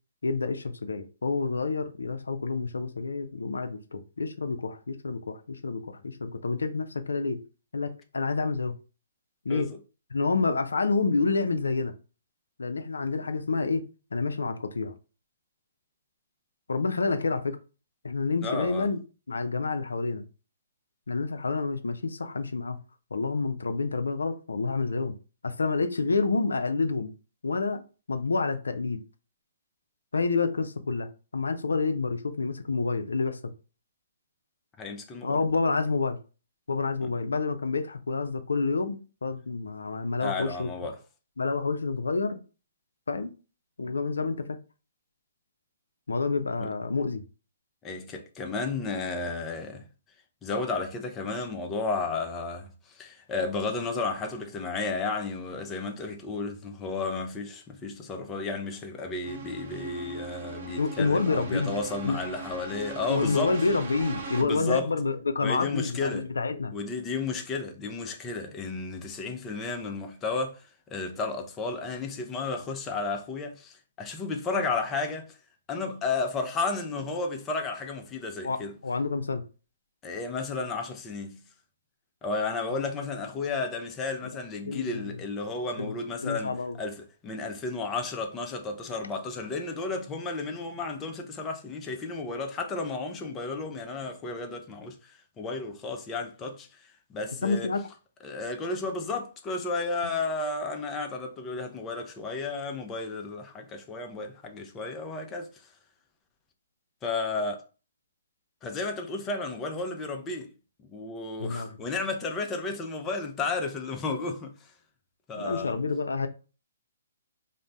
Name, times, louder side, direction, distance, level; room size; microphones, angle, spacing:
voice 1, 0.2-7.4 7.7-8.8 9.5-9.7 10.1-11.9 12.6-13.8 14.1-14.9 16.7-17.6 18.0-19.0 19.3-20.3 21.1-22.8 23.1-25.1 25.4-27.1 27.4-29.0 30.1-31.1 31.3-33.5 35.2-36.2 36.7-40.7 41.4-42.4 43.1-43.3 43.8-44.6 46.1-47.2 60.8-61.8 62.0-62.2 63.1-66.8 78.4-79.4 82.7-82.8 84.7-85.2 85.8-86.0 86.2-86.8 97.4-97.9 100.0-100.1 111.4-111.8 115.4-116.3, left 4 dB, 80° left, 0.4 m, -28 dB
voice 2, 18.4-18.9 34.8-35.4 37.0-37.1 40.2-41.0 46.6-46.7 47.8-49.8 50.4-63.5 64.4-64.9 65.4-66.3 66.7-70.6 70.9-75.4 75.7-78.7 80.0-81.4 82.2-86.5 86.8-96.7 97.1-97.7 98.2-105.5 107.0-107.6 108.6-110.5 110.8-114.7 115.3-115.8, left 3 dB, 20° left, 0.5 m, -33 dB
sound 1, 59.2-64.4, right 4 dB, 50° right, 0.8 m, -40 dB
2.5 x 2.1 x 3.3 m
hypercardioid pair, 135°, 0 cm